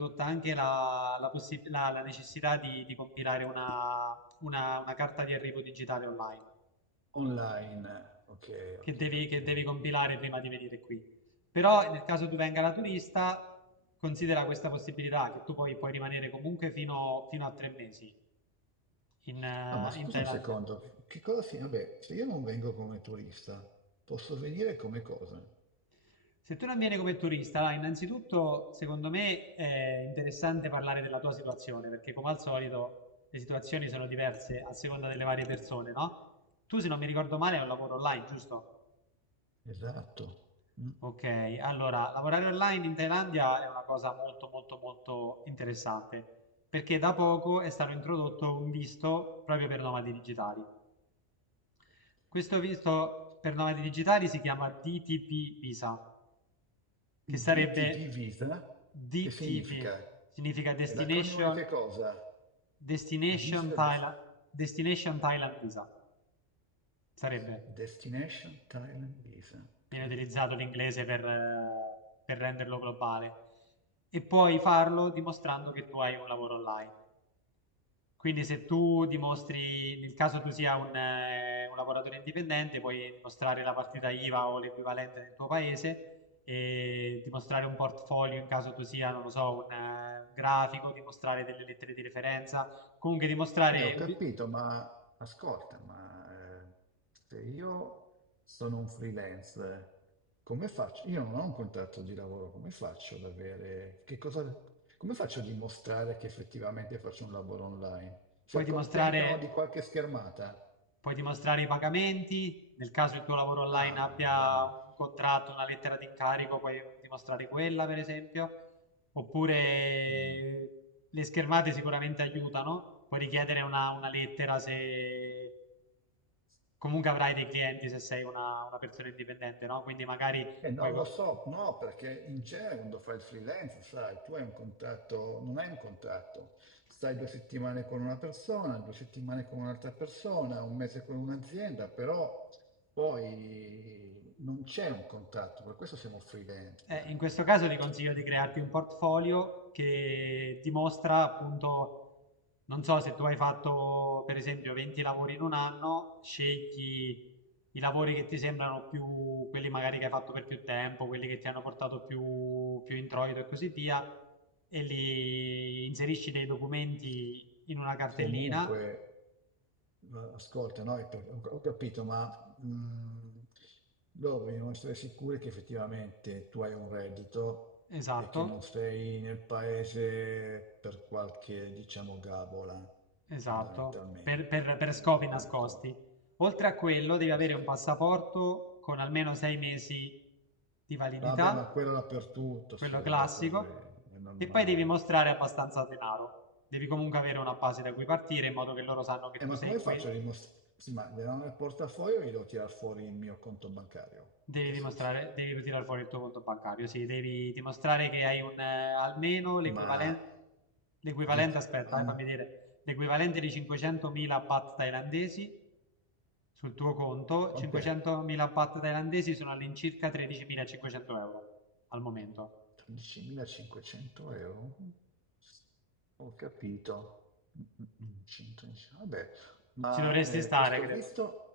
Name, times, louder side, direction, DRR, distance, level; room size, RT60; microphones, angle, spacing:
voice 1, 0.0-4.2 4.4-6.4 8.9-11.0 11.5-13.4 14.0-18.1 19.3-20.6 26.5-32.9 33.3-36.1 36.7-38.6 41.0-46.2 46.7-50.6 52.3-53.1 53.4-56.0 57.3-58.0 59.0-59.9 60.4-61.6 62.8-64.1 64.5-65.9 67.2-67.6 69.9-72.0 72.3-73.3 74.1-76.9 78.2-86.0 86.5-92.7 93.0-94.0 108.5-109.4 111.0-116.8 117.1-118.5 119.1-120.7 121.1-122.8 123.1-125.5 126.8-130.5 130.8-131.0 146.9-151.9 152.7-157.2 157.7-164.1 164.7-167.4 167.7-168.7 177.9-178.5 183.3-183.9 184.3-185.9 186.4-190.1 190.9-191.6 192.8-193.6 194.4-196.3 196.7-199.3 199.6-200.0 204.5-210.2 211.0-212.4 212.9-215.5 216.6-221.4 221.9-222.5 230.0-231.1, left 1 dB, 20° left, 7 dB, 1.4 m, -32 dB
voice 2, 7.1-9.5 19.3-23.7 24.1-25.5 39.7-40.4 40.8-41.0 57.3-58.7 59.2-60.1 60.9-62.2 63.3-63.9 67.3-67.5 67.8-70.2 93.7-94.9 95.2-96.7 97.3-97.9 98.5-99.9 100.5-104.6 105.0-108.1 108.5-110.6 113.7-114.7 120.1-120.4 130.6-142.4 143.0-147.2 167.0-167.2 168.1-169.0 170.0-173.8 174.1-177.6 178.2-182.9 183.5-184.3 185.6-185.8 187.3-187.5 191.2-193.8 194.1-194.8 199.4-200.5 200.8-204.3 204.7-205.1 209.6-210.2 211.3-211.4 211.9-212.2 217.5-217.9 222.9-224.9 225.4-225.6 226.2-227.1 227.5-227.7 228.0-231.3, right 3 dB, 10° right, 8 dB, 0.8 m, -39 dB
26.5 x 21.5 x 6.1 m, 0.92 s
omnidirectional pair, 1.2 m